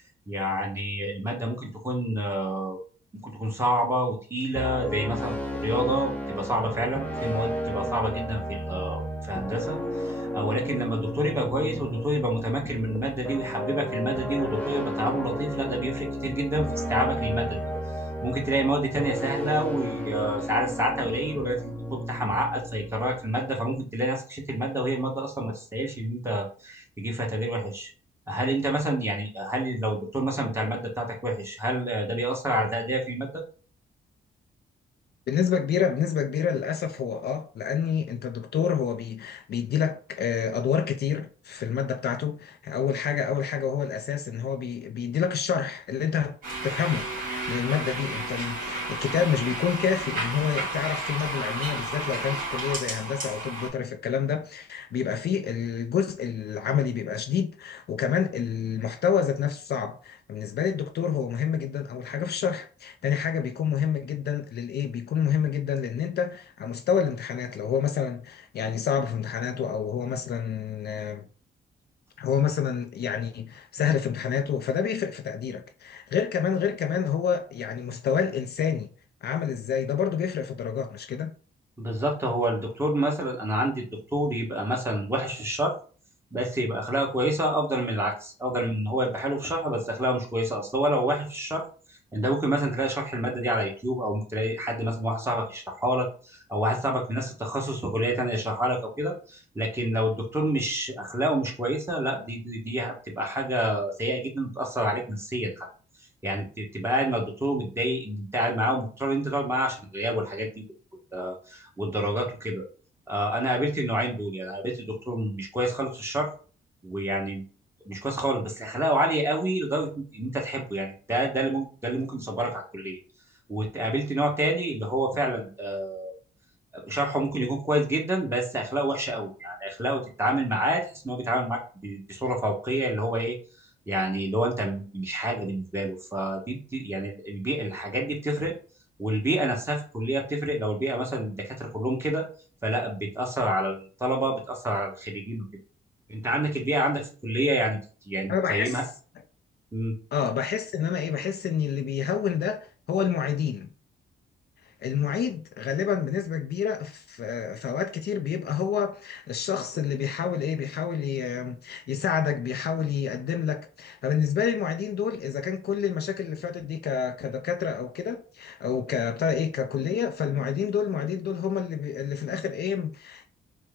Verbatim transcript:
يعني المادة ممكن تكون آه، ممكن تكون صعبة وتقيلة زي مثلًا الرياضة بتبقى صعبة فعلًا، وفي مواد بتبقى صعبة جدًا في ال في هندسة، آآ ولكن لمّا الدكتور يبقى كويس والدكتور يبقى متمكن من المادة دي ويحببك في المادة دي والدكتور يبقى تعامله لطيف، لأ ده بيفرق كتير جدًا في استيعابك للمادة دي. ممكن تلاقي مواد تانية سهلة وساعات ساعاتها قليل ولكن الدكتور بتاعها معقد فيكرهك في المادة، فممكن تلاقي نفسك شِلت المادة وهي المادة أصلًا ما تستاهلش إن أنت تجيب فيها تقدير وِحِش. هل أنت مثلًا يعني هل لو الدكتور مثلًا بتاع المادة بتاعتك وِحِش، هل ده بيأثّر على تقديرك للمادة؟ بنسبة كبيرة بنسبة كبيرة للأسف هو اه لأني أنت الدكتور هو بي بيدي لك آه، أدوار كتير في المادة بتاعته. أول حاجة أول حاجة وهو الأساس إن هو بي بيدي لك الشرح اللي أنت هتفهمه من المادة دي. أنت ال- الكتاب مش بيكون كافي إن هو تعرف في المادة العلمية بالذات لو كانت في كلية زي هندسة أو طب بيطري في الكلام ده. بيبقى فيه الجزء العملي بيبقى شديد، وكمان المحتوى ذات نفسه صعب. بالنسبة لي الدكتور هو مهم جدا أول حاجة في الشرح. تاني حاجة بيكون مهم جدا للإيه؟ بيكون مهم جدا لأن أنت على مستوى الامتحانات لو هو مثلا يعني صعب في امتحاناته، أو هو مثلا آه، هو مثلا يعني سهل في امتحاناته، فده بيفرق في تقديرك. غير كمان غير كمان هو يعني مستواه الإنساني عامل إزاي، ده برضو بيفرق في الدرجات، مش كده؟ بالضبط، هو الدكتور مثلًا أنا عندي الدكتور يبقى مثلًا وِحِش في الشرح، بس يبقى أخلاقه كويسة أفضل من العكس، أفضل من إن هو يبقى حلو في الشرح بس أخلاقه مش كويسة، أصل هو لو وِحِش في الشرح أنت ممكن مثلًا تلاقي شرح المادة دي على يوتيوب أو ممكن تلاقي حد مثلًا واحد صاحبك يشرحها لك أو واحد صاحبك في نفس التخصص في كلية تانية يشرحها لك أو كده، لكن لو الدكتور مش أخلاقه مش كويسة لأ دي دي دي بتبقى حاجة سيئة جدًا وبتأثّر عليك نفسيًا حتى، يعني بت بتبقى قاعد مع الدكتور ومتضايق إن أنت قاعد معاه ومضطر إن أنت تقعد معاه عشان الغياب والحاجات دي وال والدرجات وكده. آه، انا قابلت النوعين دول، يعني قابلت الدكتور مش كويس خالص في الشرح ويعني مش كويس خالص بس اخلاقه عاليه قوي لدرجه ان انت تحبه، يعني ده ده اللي ممكن ده اللي ممكن يصبرك على الكليه. وقابلت نوع تاني اللي هو فعلا آه، شرحه ممكن يكون كويس جدا بس اخلاقه وحشه قوي، يعني اخلاقه تتعامل معاه تحس ان هو بيتعامل معاك ب- بصوره فوقيه اللي هو ايه، يعني اللي هو انت مش حاجه بالنسبه له، فدي بت- يعني البيئه الحاجات دي بتفرق. والبيئه نفسها في الكليه بتفرق، لو البيئه مثلا الدكاتره كلهم كده فلا بتاثر على الطلبه بتاثر على الخريجين وكده. انت عندك البيئه عندك في الكليه يعني يعني أنا بتقيمها. بحس مم. اه بحس ان انا ايه بحس ان اللي بيهون ده هو المعيدين. المعيد غالبا بنسبة كبيرة في في أوقات كتير بيبقى هو الشخص اللي بيحاول إيه بيحاول ي- يساعدك، بيحاول يقدم لك. فبالنسبة لي المعيدين دول إذا كان كل المشاكل اللي فاتت دي ك- كدكاترة أو كده أو كبتاع إيه ككلية، فالمعيدين دول المعيدين دول هم اللي بي اللي في الآخر إيه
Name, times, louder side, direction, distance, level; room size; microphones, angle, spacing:
voice 1, 0.3-2.8 3.2-17.7 18.2-27.9 28.3-33.4 81.8-83.8 84.1-85.7 86.3-91.6 92.1-105.7 106.2-110.7 111.1-112.6 113.1-116.3 116.8-117.4 117.8-123.0 123.5-126.1 126.7-133.3 133.9-138.5 139.0-142.2 142.6-145.4 146.1-147.8 148.1-148.8 149.7-149.9, right 1 dB, 15° right, 1.2 m, -28 dB
sound 1, 4.5-23.7, equal, 10° left, 0.7 m, -33 dB
voice 2, 35.3-46.4 46.6-71.3 72.2-78.9 79.2-81.3 148.3-148.9 150.1-153.7 154.8-173.3, left 8 dB, 60° left, 0.4 m, -28 dB
sound 2, 46.4-53.7, right 2 dB, 45° right, 2.0 m, -32 dB
4.3 x 2.1 x 3.5 m
cardioid pair, 95°, 19 cm